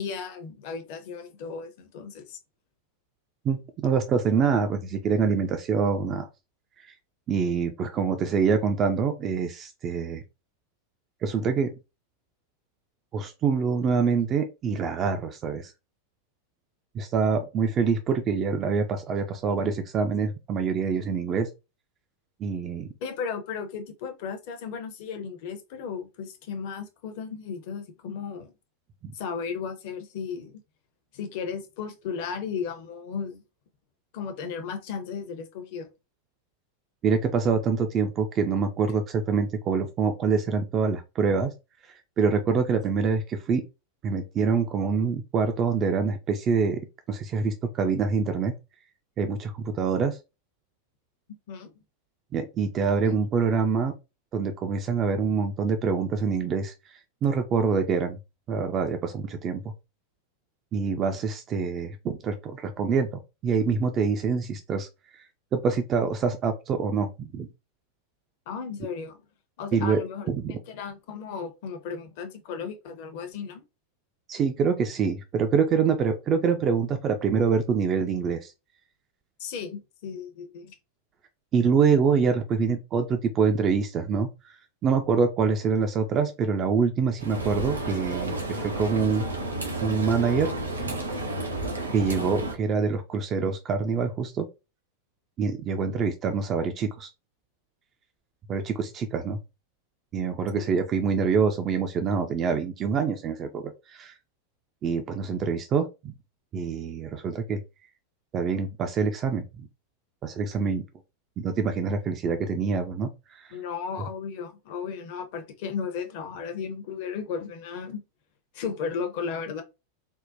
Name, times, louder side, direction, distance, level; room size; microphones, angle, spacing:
voice 1, 0.0-2.4 23.0-28.5 29.1-30.6 31.1-33.4 34.1-35.9 51.5-51.7 52.8-53.2 68.5-69.2 69.6-73.6 79.4-80.7 100.5-100.7 113.5-118.0 118.5-119.6, left 6 dB, 50° left, 0.6 m, -35 dB
voice 2, 3.4-6.3 6.8-6.9 7.3-10.2 11.2-11.7 13.1-15.7 16.9-21.5 22.4-22.9 29.0-29.1 37.0-41.5 41.9-43.6 44.0-46.8 47.1-48.5 49.2-50.2 52.3-53.9 54.3-58.2 58.5-59.6 60.7-63.1 63.4-64.9 65.1-65.3 65.5-67.5 69.7-70.0 70.3-70.5 74.3-78.5 81.5-84.6 84.8-89.2 89.8-90.5 90.9-91.0 91.9-94.5 95.4-97.1 98.5-99.4 100.1-104.1 104.8-106.1 106.5-107.6 108.3-109.7 110.2-110.8 111.4-113.6, right 5 dB, 30° right, 0.4 m, -25 dB
sound 1, 87.2-92.6, right 2 dB, 80° right, 0.7 m, -31 dB
3.5 x 2.1 x 2.6 m
figure-of-eight pair, 90°, 0 cm